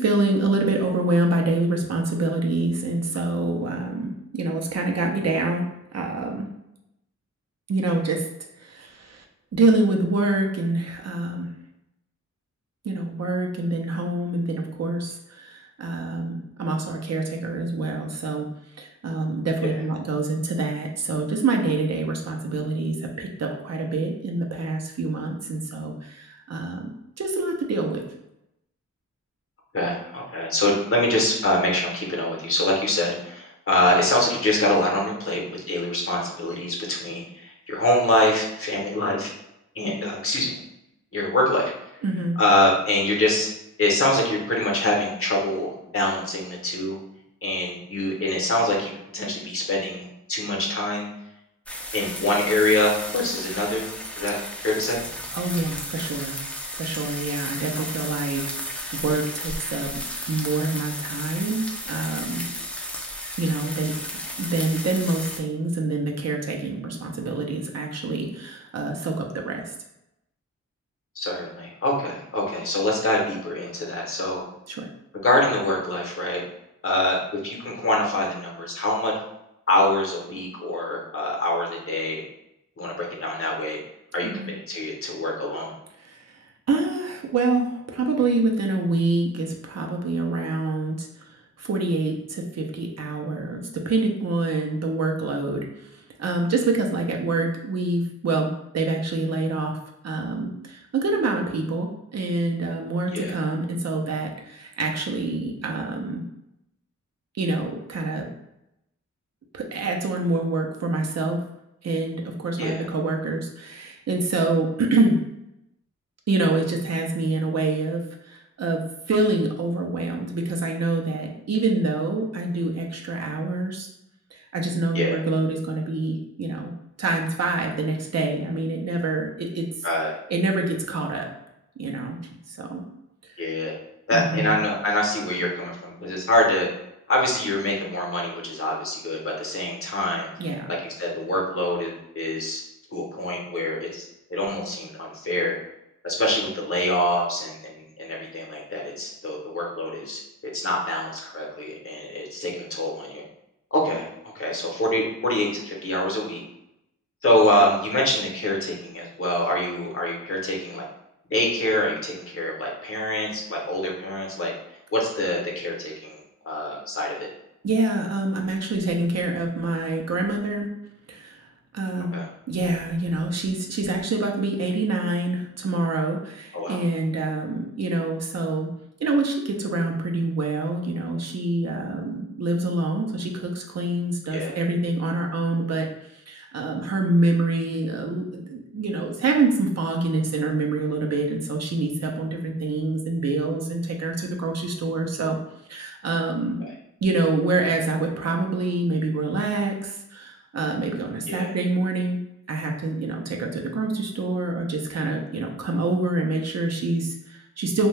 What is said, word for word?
feeling a little bit overwhelmed by daily responsibilities. And so, um, you know, it's kind of got me down, um, you know, just dealing with work and, um, you know, work and then home. And then, of course, um, I'm also a caretaker as well. So um, definitely a lot goes into that. So just my day-to-day responsibilities have picked up quite a bit in the past few months. And so um, just a lot to deal with. Okay, okay. So let me just uh, make sure I'm keeping up with you. So, like you said, uh, it sounds like you just got a lot on your plate with daily responsibilities between your home life, family life, and uh, excuse me, your work life. Hmm. Uh, and you're just, it sounds like you're pretty much having trouble balancing the two. And you, and it sounds like you could potentially be spending too much time in one area versus another. Is that fair to say? Oh yes, for sure. For sure. Yeah. I definitely feel like work takes up more of my time, um, you know, than than than most things. And then the caretaking responsibilities actually uh, soak up the rest. Certainly. Okay. Okay. So let's dive deeper into that. So Sure. regarding the work life, right? Uh, if you can quantify the numbers, how much hours a week or uh, hours a day, you want to break it down that way, are you Okay. committing to to work alone? Uh, well, probably within a week is probably around forty-eight to fifty hours, depending on the workload. Um, just because, like at work, we've, well, they've actually laid off um, a good amount of people and uh, more to Yeah. come. And so that actually, um, you know, kind of put adds on more work for myself and, of course, my other Yeah. coworkers. And so, you know, it just has me in a way of of feeling overwhelmed because I know that even though I do extra hours, I just know the Yeah. workload is going to be, you know, times five the next day. I mean, it never it, it's Right. it never gets caught up, you know. So, Yeah. That, and I mhm. know, and I see where you're coming from because it's hard to. Obviously, you're making more money, which is obviously good, but at the same time, Yeah. like you said, the workload is, is to a point where it's it almost seems unfair, especially with the layoffs and and, and everything like that. It's the the workload is it's not balanced correctly, and it's taking a toll on you. Okay, okay, so forty forty eight to fifty hours a week. So um, you mentioned the caretaking as well. Are you are you caretaking like daycare? Are you taking care of like parents, like older parents? Like what's the the caretaking uh side of it? Yeah, um, I'm actually taking care of my grandmother. Okay. Um, yeah, you know, she's she's actually about to be eighty-nine tomorrow. Oh wow. And um, you know, so, you know, when she gets around pretty well, you know, she um lives alone, so she cooks, cleans, does Yeah. everything on her own, but um her memory uh, you know, is having some fogginess in her memory a little bit, and so she needs help on different things and bills and taking her to the grocery store. So um, Right. you know, whereas I would probably maybe relax, uh, maybe on a Yeah. Saturday morning, I have to, you know, take her to the grocery store or just kind of, you know, come over and make sure she's she's still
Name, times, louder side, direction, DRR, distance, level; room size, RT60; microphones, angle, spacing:
voice 1, 0.0-5.6 5.9-6.4 7.7-8.3 8.6-9.2 9.5-11.5 12.8-18.5 18.8-28.0 42.0-42.4 55.3-56.4 56.8-59.9 60.3-62.5 63.4-64.0 64.4-69.7 74.7-74.9 84.2-84.5 86.0-86.2 86.7-91.1 91.6-95.7 96.2-99.8 100.0-106.2 107.4-108.3 109.5-111.4 111.8-115.2 116.3-118.8 119.1-123.9 124.3-126.7 127.0-129.7 130.3-131.3 131.8-132.2 132.5-132.8 133.2-133.3 134.1-134.6 140.4-140.7 167.6-170.7 171.1-171.4 171.7-172.2 172.5-178.7 179.0-185.9 186.3-195.4 195.7-196.6 197.0-202.2 202.5-207.9, right 2 dB, 60° right, 2 dB, 0.5 m, -26 dB
voice 2, 29.7-39.3 39.7-40.6 41.1-41.7 42.4-43.5 43.8-47.0 47.4-51.1 51.9-53.9 54.2-54.4 54.6-55.0 71.1-74.4 75.1-76.4 76.8-79.1 79.7-82.2 82.8-83.8 84.1-85.7 103.1-103.3 112.6-112.9 124.9-125.2 129.8-130.1 133.4-133.7 134.1-136.7 137.1-140.3 140.7-142.6 142.9-145.6 146.0-150.2 150.5-153.2 153.7-154.1 154.3-156.4 157.2-160.8 161.3-164.5 164.9-166.2 166.4-167.3 172.1-172.3 176.5-176.8 184.3-184.6 201.3-201.5, left 1 dB, 50° left, -1 dB, 0.8 m, -25 dB
sound 1, 51.7-65.4, equal, 5° left, 0.4 m, -34 dB
2.7 x 2.2 x 3.1 m, 0.83 s
wide cardioid pair, 80°, 29 cm